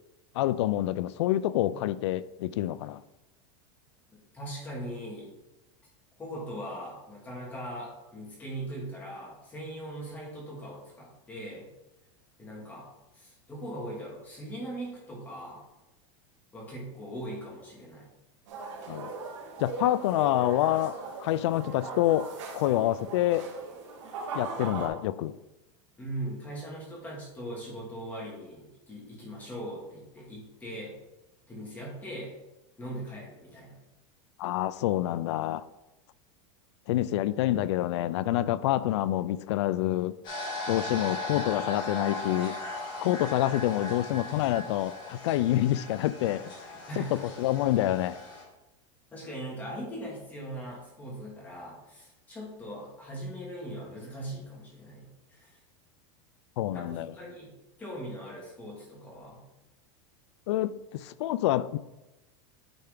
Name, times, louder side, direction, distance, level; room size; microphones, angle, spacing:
voice 1, 0.3-3.0 18.9-19.1 19.6-23.5 24.3-25.3 34.4-35.6 36.9-40.1 40.7-42.6 43.0-46.5 47.0-48.2 56.6-57.1 60.5-61.8, left 14 dB, 65° left, 0.4 m, -27 dB
voice 2, 4.3-5.3 6.2-11.7 12.4-12.9 13.1-15.7 16.5-18.1 26.0-31.0 31.5-32.3 32.8-33.8 46.9-47.3 49.1-55.6 56.7-59.4, right 1 dB, 10° left, 2.1 m, -40 dB
sound 1, 18.5-24.9, right 4 dB, 75° right, 1.8 m, -39 dB
sound 2, 40.2-48.4, left 2 dB, 30° left, 2.6 m, -38 dB
9.0 x 4.4 x 3.8 m
supercardioid pair, 175°, 16 cm